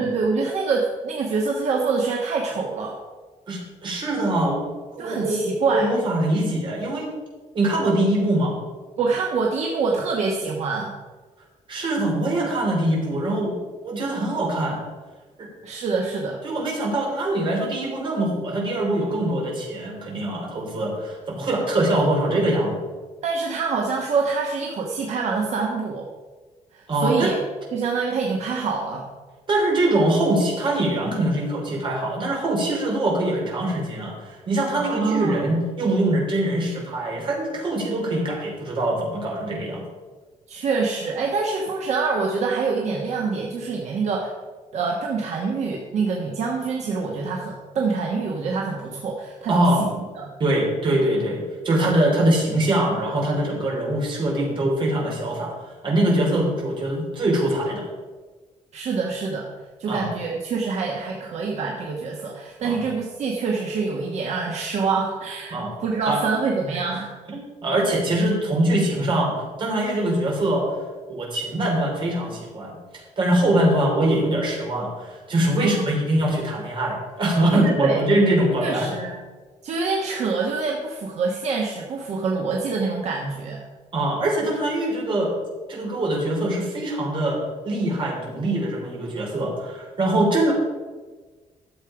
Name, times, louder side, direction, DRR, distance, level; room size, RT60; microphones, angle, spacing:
voice 1, 0.0-2.9 5.0-5.9 9.0-10.9 15.6-16.4 23.2-26.1 26.7-27.4 27.7-29.1 34.7-35.5 40.5-44.3 44.7-49.7 50.2-50.3 56.3-56.4 58.7-59.5 59.8-67.1 75.6-75.9 77.5-78.0 78.6-79.2 79.6-83.6, right 4 dB, 60° right, -1 dB, 1.3 m, -25 dB
voice 2, 3.5-4.6 4.9-7.1 7.5-8.5 11.7-13.6 13.8-14.8 15.4-15.5 16.4-22.8 26.9-27.3 29.5-39.9 49.5-49.9 50.4-55.5 55.8-57.9 59.8-60.1 62.6-62.8 65.5-65.7 66.1-66.2 67.3-70.7 71.1-72.8 73.2-78.9 83.9-85.3 85.7-90.5, right 1 dB, 40° right, -2 dB, 3.4 m, -23 dB
12.0 x 7.4 x 5.0 m, 1.3 s
cardioid pair, 170°, 13 cm